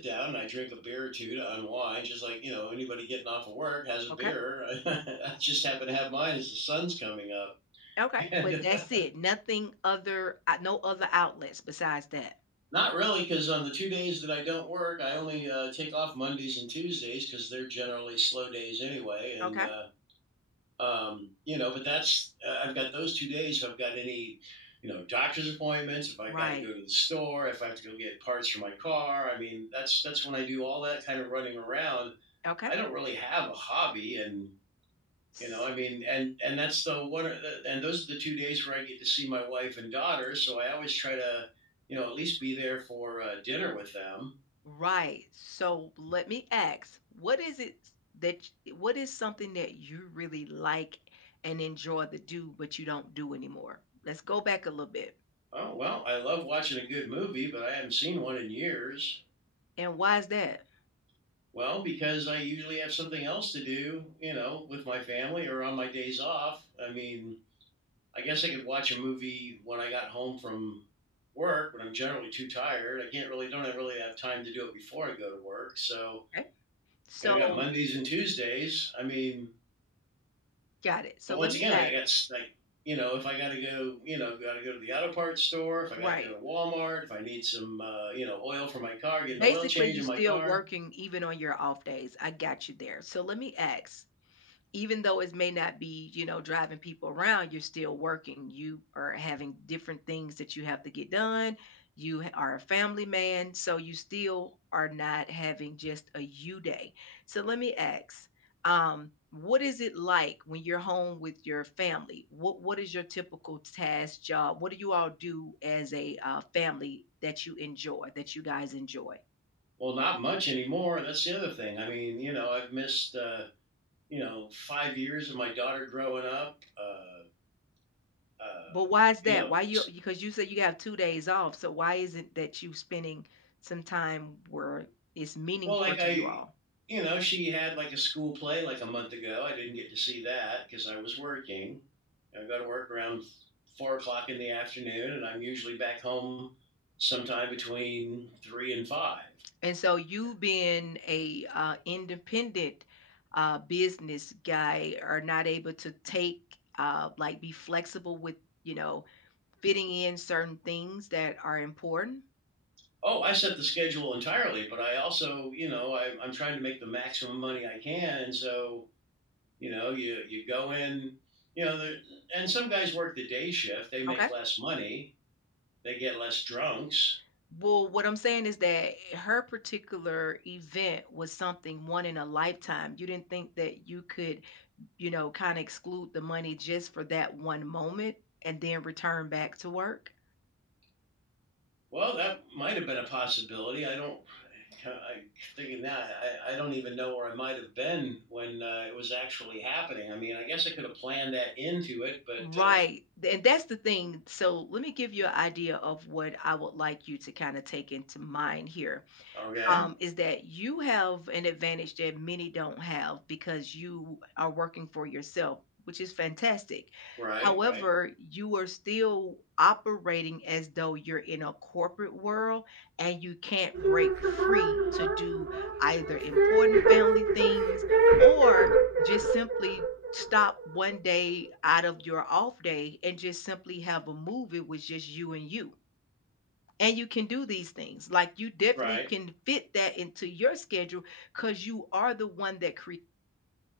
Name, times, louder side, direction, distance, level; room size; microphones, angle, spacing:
voice 1, 0.0-7.5 7.7-8.8 12.7-19.8 20.8-32.1 32.7-34.5 35.4-41.4 41.9-44.3 55.5-59.2 61.5-67.3 68.1-70.8 71.4-76.2 77.2-79.5 81.3-82.4 82.9-90.6 119.8-123.5 124.1-126.5 126.8-127.2 128.4-128.8 129.2-129.5 129.7-129.8 135.7-136.4 136.9-141.8 142.3-143.4 143.7-146.5 147.0-149.3 163.0-168.8 169.6-171.1 171.6-175.1 175.8-177.2 191.9-202.8 209.3-209.8 217.2-217.8 238.8-239.0, right 1 dB, 30° right, 3.8 m, -33 dB
voice 2, 8.0-12.3 19.4-19.7 26.3-26.7 32.4-32.7 35.4-35.5 44.7-46.8 47.1-47.7 48.1-48.3 48.7-50.9 51.4-53.8 54.0-55.1 59.8-60.6 76.3-76.5 77.1-77.6 80.8-81.9 86.0-86.3 89.4-94.0 94.7-108.2 108.6-119.2 128.7-133.2 133.6-134.9 135.2-136.4 149.6-152.7 153.3-156.3 156.8-158.3 158.6-159.0 159.6-162.2 174.1-174.3 177.6-184.6 185.0-188.1 188.4-190.0 202.4-215.6 215.9-228.7 229.0-229.9 230.1-235.7 236.8-243.0, left 5 dB, 65° left, 0.8 m, -32 dB
sound 1, 223.7-230.9, right 4 dB, 50° right, 0.8 m, -24 dB
13.5 x 6.1 x 2.6 m
head